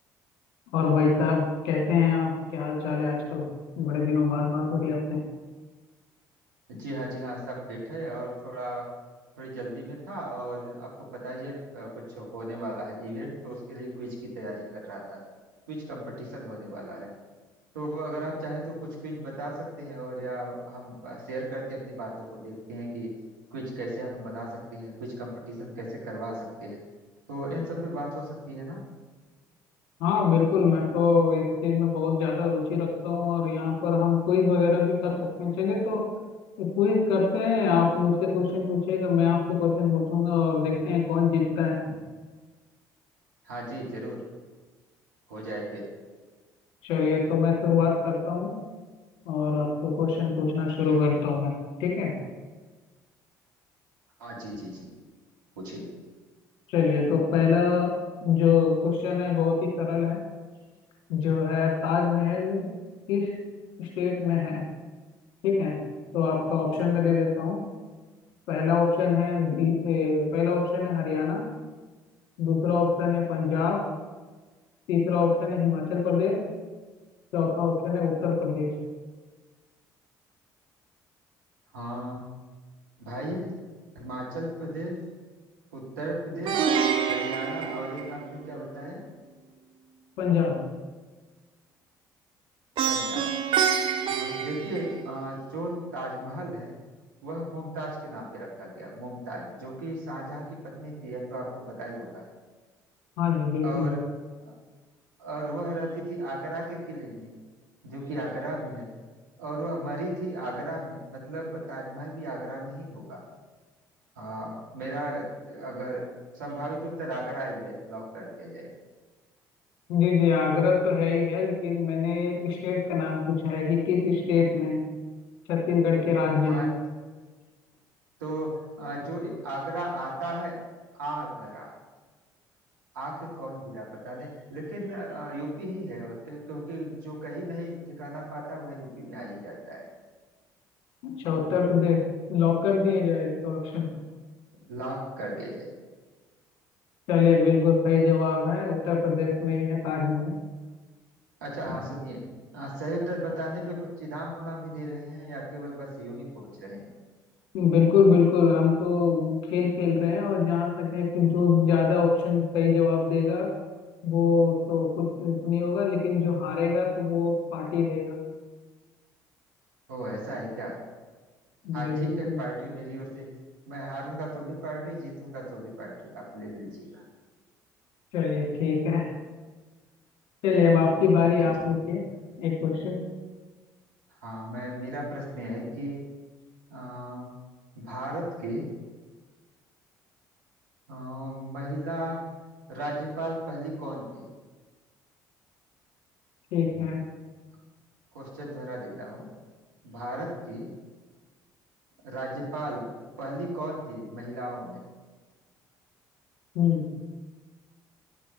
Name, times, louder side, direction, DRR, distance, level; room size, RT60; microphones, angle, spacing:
voice 1, 0.7-3.5 3.8-5.2 30.0-36.0 36.6-41.8 46.8-48.5 49.2-51.5 51.8-52.1 56.7-57.9 58.2-60.2 61.1-62.7 63.1-63.3 63.8-64.7 65.4-65.8 66.1-67.6 68.5-71.4 72.4-73.8 74.9-76.4 77.3-78.7 90.2-90.6 103.2-104.0 119.9-124.8 125.5-126.7 141.0-142.0 142.3-143.9 147.1-150.4 157.5-163.5 164.0-168.1 171.6-172.4 178.1-179.1 180.4-182.0 182.4-183.0 196.5-197.0 206.5-206.9, left 6 dB, 60° left, -2 dB, 2.6 m, -24 dB
voice 2, 6.7-8.9 9.4-11.9 12.2-15.2 15.7-17.1 17.7-23.1 23.5-26.8 27.3-28.8 43.4-44.2 45.3-45.8 50.9-51.0 54.2-54.9 55.6-55.8 81.7-82.2 83.0-83.5 83.9-85.0 85.7-86.6 87.0-89.0 92.9-93.3 94.1-96.7 97.2-102.2 103.6-104.0 104.5-104.6 105.2-107.3 107.8-108.9 109.4-113.2 114.2-116.0 116.3-118.7 126.4-126.7 128.2-128.5 128.8-130.6 130.9-131.7 132.9-139.9 144.6-145.7 151.4-152.2 152.5-156.8 169.9-170.8 171.7-173.3 173.7-177.0 181.4-181.5 184.1-186.0 186.7-187.3 187.7-188.7 190.9-192.2 192.7-194.2 198.1-199.3 199.8-200.7 202.0-202.9 203.2-204.8, right 1 dB, 75° right, -4 dB, 2.4 m, -35 dB
Plucked string instrument, 86.5-88.6 92.8-95.4, right 7 dB, 55° right, 0.8 m, -27 dB
11.0 x 6.2 x 4.6 m, 1.3 s
figure-of-eight pair, 50°, 10 cm